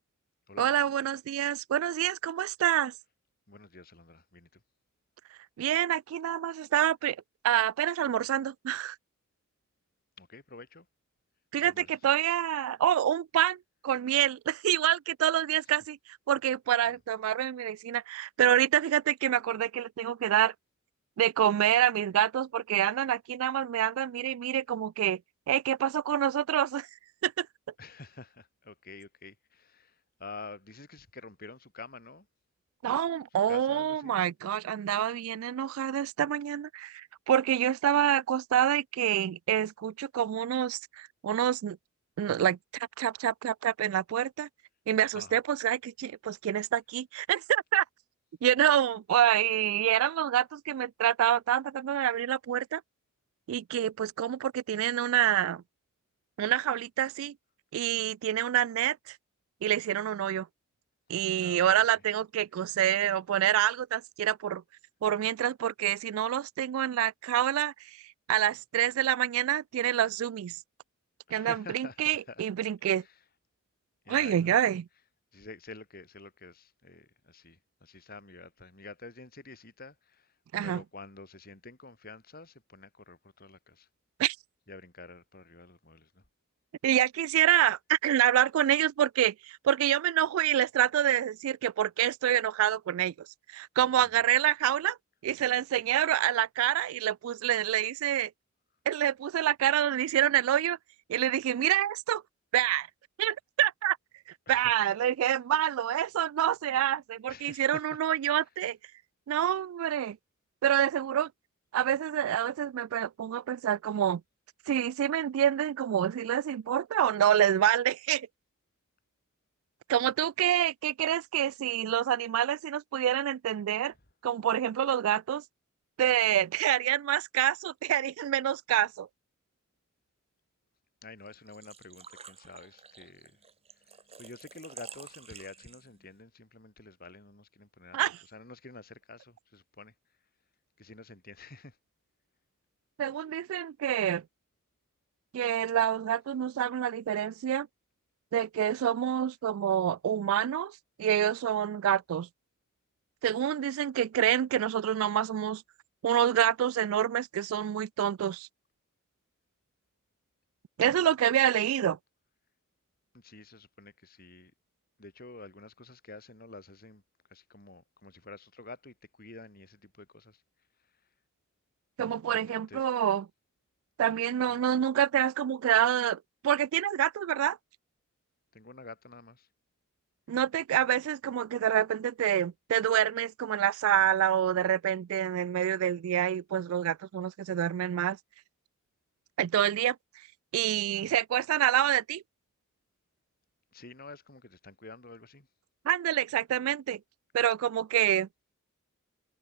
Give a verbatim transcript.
Hola, Hola, buenos días. Buenos días, ¿cómo estás? buenos días, Alondra. Bien, ¿y tú? Bien, aquí nada más estaba pe- apenas almorzando. Ok, provecho. ¿Qué Fíjate que andas? todavía, oh, un pan con miel, igual que todos los días casi, porque para tomarme mi medicina. Pero ahorita fíjate que me acordé que le tengo que dar de comer a mis gatos porque andan aquí nada más me andan, mire y mire como que, hey, ¿qué pasó con nosotros? Ok, ok. Ah, dices que, se- que rompieron su cama, ¿no? No, Su casa, algo oh así. my gosh, andaba bien enojada esta mañana. Porque yo estaba acostada y que escucho como unos, unos, n- n- like, tap, tap, tap, tap, tap en la puerta y me asusté, Ajá. pues, ay, qué chi- pues, ¿quién está aquí? You know, pues, y eran los gatos que me trataban, estaban tratando de abrir la puerta y que, pues, ¿cómo? Porque tienen una, una jaulita así y tiene una net y le hicieron un hoyo y Ah, ok, ahora ok. la tengo que coser o poner algo tan siquiera por, por mientras, porque si no los tengo en la jaula a las tres de la mañana, tienen los zoomies que andan brinque y brinque. Ay, Ya, ay, ya. ay. Sí, sé, sé lo que, sé lo que es. Eh, así, así está mi gata. Mi gata es bien seriecita, pero Ajá. cuando se siente en confianza se pone a correr por toda la casa y a brincar por arriba de los muebles, ¿no? Y ya quisiera hablar con ellos porque, porque yo me enojo y les trato de decir que por qué estoy enojado con ellos. Como Ujú. agarré la jaula y se la enseñé a la cara y le puse, le, le hice, le puse la cara donde hicieron el hoyo y le dije, mira esto, bad, bad. Le dije, "Es malo, eso no se hace porque hicieron un hoyote. No, hombre. Pero de seguro, a veces, a veces me pe- pongo a pensar como, si, si me entienden, como si les importa o no les vale. Como tú, ¿qué, qué crees que si los animales sí nos pudieran entender, como por ejemplo los gatos, te, te harían más caso, te harían menos caso? Ay, no, es una buena pregunta, quién sabe. Este, pues yo sé que los gatos en realidad sí nos entienden, simplemente les vale, no nos quieren poner atención, o sea, no nos quieren hacer caso, se supone que sí nos entienden. Según dicen que, que los gatos no saben la diferencia de que somos como humanos y ellos son gatos. Según dicen que creen que nosotros nomás somos unos gatos enormes que son muy tontos. Eso es lo que había leído. Sí, se supone que sí. De hecho, algunas cosas que hacen, ¿no? Las hacen casi como, como si fueras otro gato y te cuidan y ese tipo de cosas. Como por Entonces, ejemplo, también no, no, nunca te has como quedado, porque tienes gatos, ¿verdad? tengo una gata nada más. No te, a veces como que de repente te, te duermes como en la sala o de repente en el medio del día y pues los gatos son los que se duermen más en todo el día y se acuestan al lado de ti. Sí, no, es como que te están cuidando o algo así. Ándale, exactamente. Pero como que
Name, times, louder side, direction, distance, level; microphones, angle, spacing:
voice 1, 0.6-2.9 5.6-7.2 7.4-9.0 11.5-13.6 13.8-16.0 16.3-20.5 21.2-25.2 25.5-26.9 27.2-27.5 32.8-41.8 42.2-44.5 44.9-47.8 48.4-52.8 53.5-55.6 56.4-57.3 57.7-59.2 59.6-60.5 61.1-64.6 65.0-67.7 68.3-70.6 71.3-73.0 74.1-74.9 80.5-80.8 84.2-84.4 86.8-93.1 93.5-95.0 95.2-98.3 98.9-100.8 101.1-102.2 102.5-102.9 103.2-104.0 104.5-108.8 109.3-110.2 110.6-111.3 111.7-114.2 114.7-118.3 119.9-123.9 124.2-125.4 126.0-129.1 137.9-138.2 143.0-144.2 145.3-147.7 148.3-150.7 151.0-152.3 153.2-155.6 156.0-158.5 160.8-162.0 172.0-173.3 174.0-177.6 180.3-188.2 189.4-190.0 190.5-192.2 195.9-197.0 197.3-198.3, right 10 dB, 75° right, 0.3 m, -27 dB
voice 2, 3.5-4.6 10.2-10.9 11.6-11.9 27.8-32.3 33.5-34.2 45.1-45.4 61.4-61.9 71.3-72.4 73.0-73.1 74.0-74.6 75.3-80.3 80.6-83.9 84.7-86.2 94.0-94.1 104.5-104.7 107.3-107.9 131.0-133.4 134.2-139.9 140.8-141.8 163.1-164.5 165.0-167.0 167.3-170.4 172.7-172.8 174.5-174.6 178.5-179.5 193.7-195.5, left 3 dB, 45° left, 4.8 m, -48 dB
Engine / Trickle dribble / Fill (with liquid), 131.3-136.1, right 7 dB, 30° right, 5.7 m, -50 dB
head